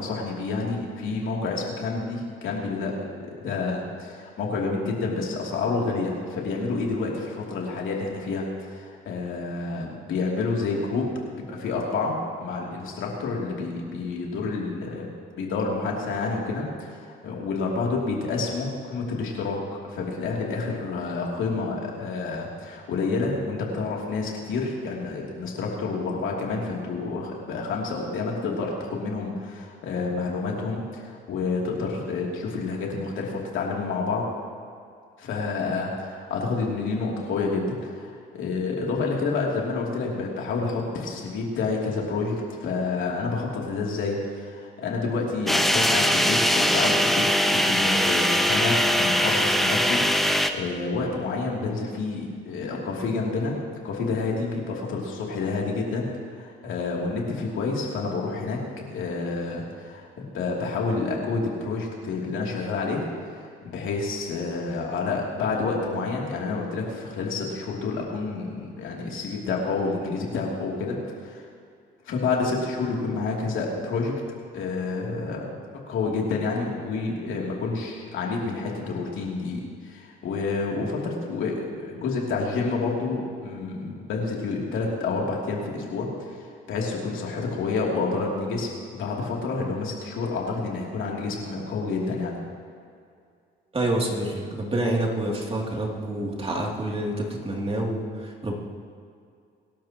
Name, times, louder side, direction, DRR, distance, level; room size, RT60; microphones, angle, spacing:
voice 1, 0.0-11.1 11.3-19.6 19.9-34.2 35.2-53.6 53.8-63.0 63.6-71.5 72.0-74.1 74.5-75.5 75.9-92.4, left 4 dB, 80° left, -2 dB, 3.1 m, -29 dB
sound 1, 45.5-50.5, equal, ahead, 0.9 m, -21 dB
voice 2, 93.7-98.5, right 1 dB, 30° right, -2 dB, 2.9 m, -27 dB
24.5 x 12.5 x 3.1 m, 2.3 s
cardioid pair, 90°, 20 cm